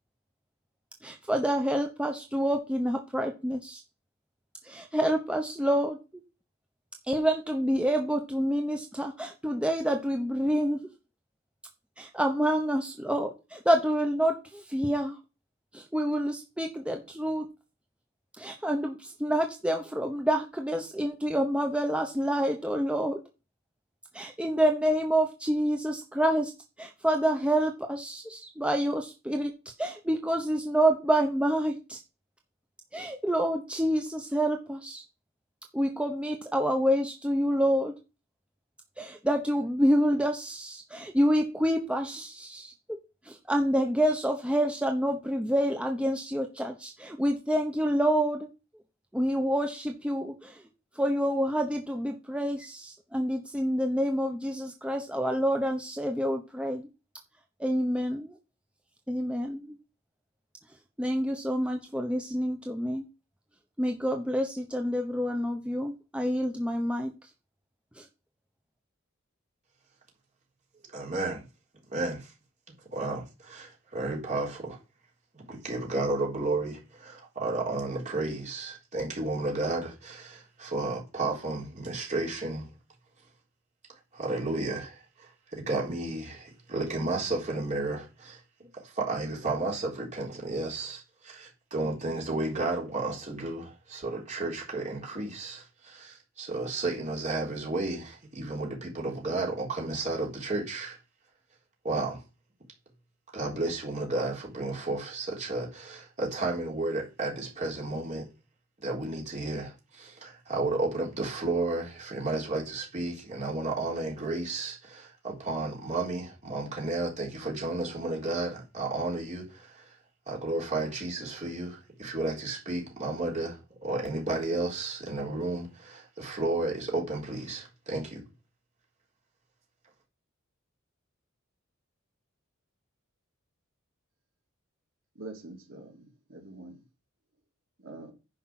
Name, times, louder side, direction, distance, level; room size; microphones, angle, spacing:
voice 1, 1.0-3.8 4.6-6.0 7.1-10.8 12.0-15.2 15.7-17.5 18.4-23.2 24.1-26.5 26.8-29.5 29.8-32.0 32.9-35.0 35.7-37.9 39.0-42.7 43.3-48.5 49.1-50.6 51.0-56.9 57.6-58.3 59.1-59.8 61.0-63.0 63.8-67.1 68.0-68.1, equal, 5° right, 0.9 m, -27 dB
voice 2, 70.9-71.4 71.9-72.3 72.9-74.8 75.3-82.7 84.1-88.4 88.8-101.0 101.8-102.2 103.3-108.3 108.8-120.0 120.3-128.2, right 2 dB, 35° right, 3.9 m, -32 dB
voice 3, 135.1-136.8 137.8-138.1, right 2 dB, 75° right, 2.5 m, -45 dB
10.5 x 5.1 x 5.9 m
head